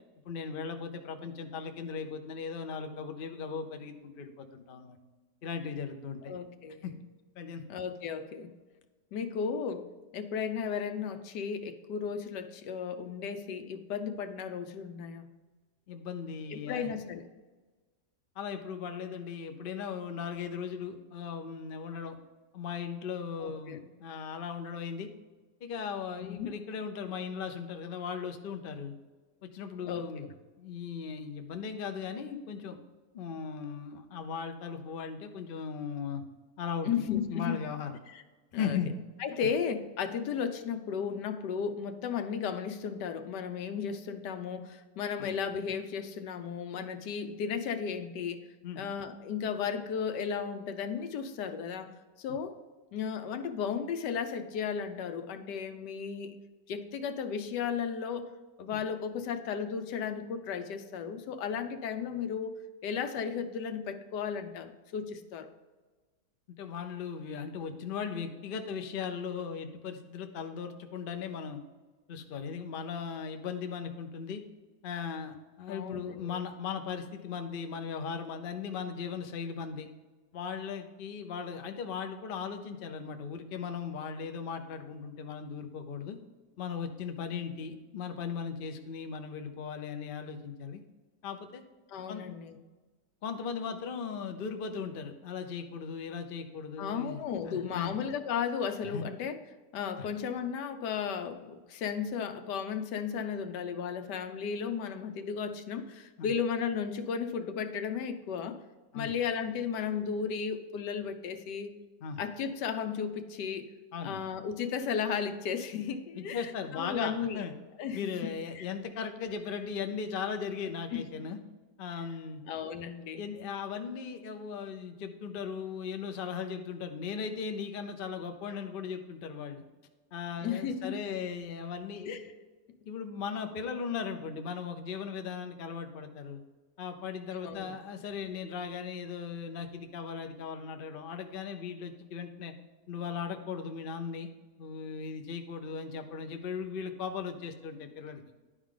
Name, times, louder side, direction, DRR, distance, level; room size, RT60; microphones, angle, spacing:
voice 1, 0.3-5.0 5.4-6.3 6.8-6.9 7.4-7.6 15.9-16.9 18.4-22.2 22.5-25.1 25.6-28.9 29.4-30.3 30.6-32.8 33.1-36.2 36.6-38.0 38.6-38.9 45.2-45.3 48.6-48.8 58.7-58.8 66.6-71.6 72.1-74.4 74.8-79.9 80.3-86.2 86.6-90.8 91.2-91.6 92.1-92.3 93.2-97.9 98.9-99.0 100.0-100.1 106.2-106.3 108.9-109.1 112.0-112.2 113.9-114.2 116.1-117.5 117.9-121.4 121.8-122.4 123.2-129.6 130.1-132.2 132.8-136.4 136.8-142.5 142.9-144.3 144.6-148.2, left 6 dB, 55° left, 6 dB, 0.6 m, -38 dB
voice 2, 6.2-6.9 7.7-8.5 9.1-9.9 10.1-15.3 16.5-17.2 23.4-23.9 26.2-26.5 29.9-30.3 36.8-37.6 38.1-38.2 38.5-38.8 39.2-48.4 48.8-52.5 52.9-56.4 56.7-58.3 58.6-62.5 62.8-65.5 75.7-76.4 91.9-92.6 96.8-99.4 99.7-108.6 108.9-111.7 112.2-113.7 114.0-117.4 117.8-118.2 118.5-118.7 120.9-121.0 121.9-122.1 122.5-123.2 130.4-131.0 132.1-132.2 137.4-137.8, left 7 dB, 75° left, 8 dB, 1.3 m, -34 dB
11.0 x 4.8 x 3.8 m, 1.3 s
omnidirectional pair, 1.8 m